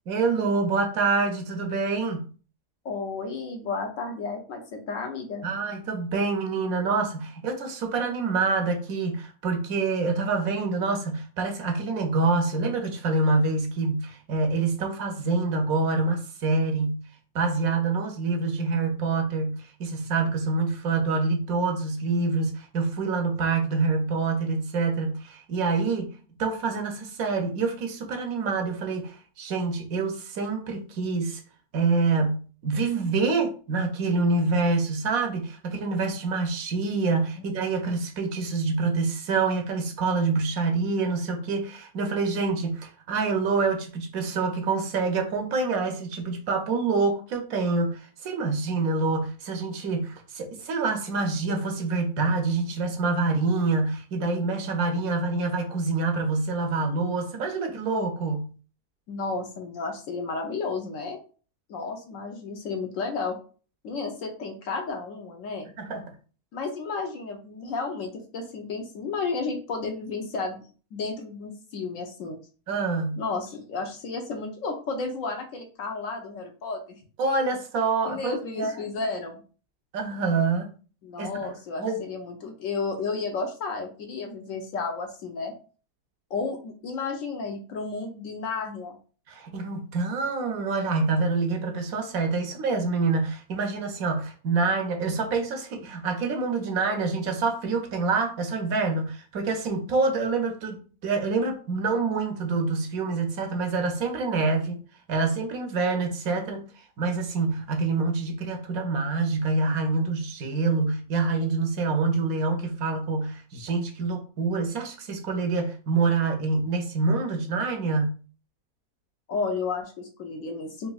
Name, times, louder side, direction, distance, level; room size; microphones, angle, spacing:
voice 1, 0.1-2.3 5.4-17.0 17.3-26.1 26.4-31.4 31.7-58.5 65.8-66.0 72.7-73.2 77.2-78.7 79.9-80.7 81.2-81.5 81.8-82.0 89.3-104.8 105.1-118.2, right 3 dB, 70° right, 1.0 m, -26 dB
voice 2, 2.8-5.5 37.3-37.4 59.1-61.2 61.7-63.4 63.8-65.7 66.5-72.4 73.2-77.0 78.1-79.4 81.0-85.5 86.3-89.0 119.3-120.9, left 4 dB, 65° left, 0.9 m, -32 dB
4.1 x 2.5 x 2.3 m
omnidirectional pair, 1.6 m